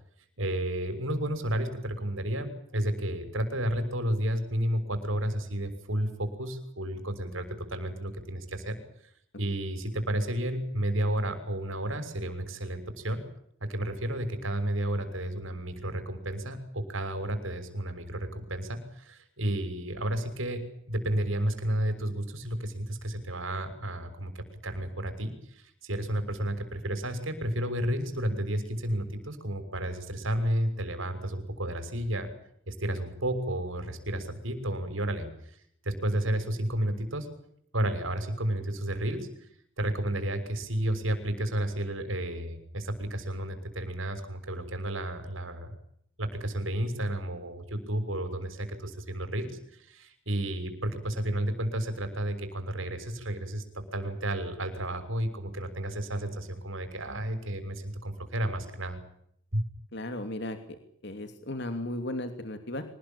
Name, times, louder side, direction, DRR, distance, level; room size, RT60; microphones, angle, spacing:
voice 1, 0.4-8.8 9.4-13.2 13.6-20.6 20.9-32.3 32.7-35.6 35.8-37.3 37.7-39.3 39.8-45.7 46.2-59.0 59.5-59.6, right 1 dB, 75° right, 9 dB, 6.3 m, -32 dB
voice 2, 59.9-60.6 61.0-62.8, left 1 dB, 55° left, 7 dB, 2.9 m, -35 dB
25.5 x 20.0 x 9.1 m, 0.70 s
head